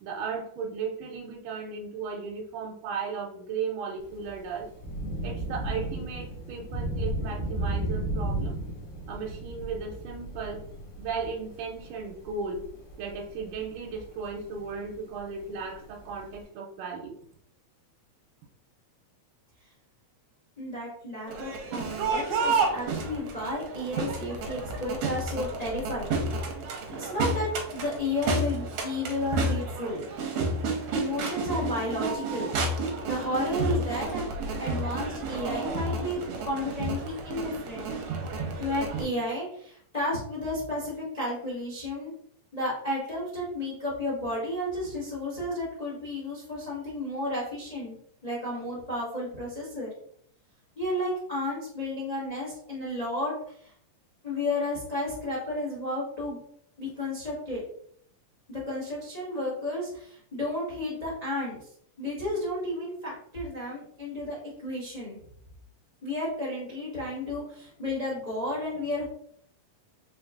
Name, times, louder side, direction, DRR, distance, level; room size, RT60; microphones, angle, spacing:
voice 1, 0.0-4.7 5.2-8.6 9.1-10.6 11.0-12.6 13.0-17.1, right 5 dB, 90° right, 0 dB, 2.1 m, -36 dB
Thunder / Rain, 4.0-16.4, right 1 dB, 55° left, 1.8 m, -35 dB
voice 2, 20.6-26.1 27.0-30.0 30.9-32.6 33.1-34.3 34.6-37.9 38.6-42.1 42.5-48.0 48.2-49.9 50.8-53.7 54.2-56.4 56.8-57.6 58.5-61.6 62.0-65.2 66.0-69.1, left 1 dB, 75° left, -6 dB, 0.3 m, -32 dB
Crowd, 21.3-39.0, right 3 dB, 75° right, 1.5 m, -31 dB
4.3 x 3.8 x 2.4 m, 0.65 s
omnidirectional pair, 3.4 m